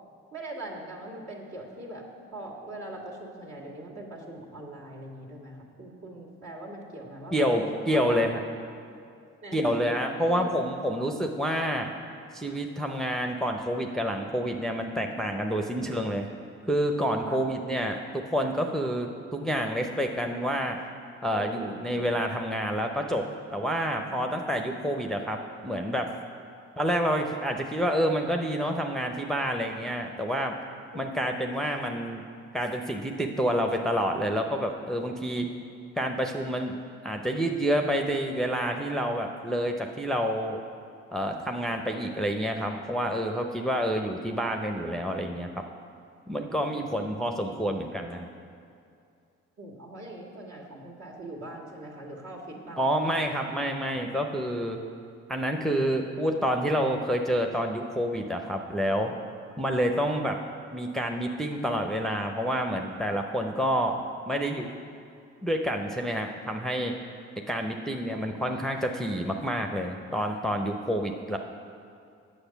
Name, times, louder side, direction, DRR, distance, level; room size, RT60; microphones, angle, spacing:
voice 1, 0.3-2.1 2.3-8.4 9.4-9.8 10.2-10.5 15.8-16.1 17.2-17.5 21.3-21.9 24.0-24.3 26.6-26.7 29.7-29.8 30.9-31.0 49.6-53.0, right 1 dB, 55° right, -3 dB, 1.9 m, -41 dB
voice 2, 7.3-8.4 9.5-11.9 12.3-16.2 16.7-20.8 21.2-23.3 23.5-26.1 26.8-30.5 30.9-32.2 32.5-35.5 36.0-36.8 37.0-40.6 41.1-45.6 46.3-48.3 52.8-54.8 55.3-59.2 59.6-60.4 60.7-64.0 64.3-64.7 65.4-66.9 67.5-71.4, equal, ahead, 3 dB, 0.6 m, -28 dB
8.0 x 6.5 x 5.8 m, 2.5 s
hypercardioid pair, 45°, 33 cm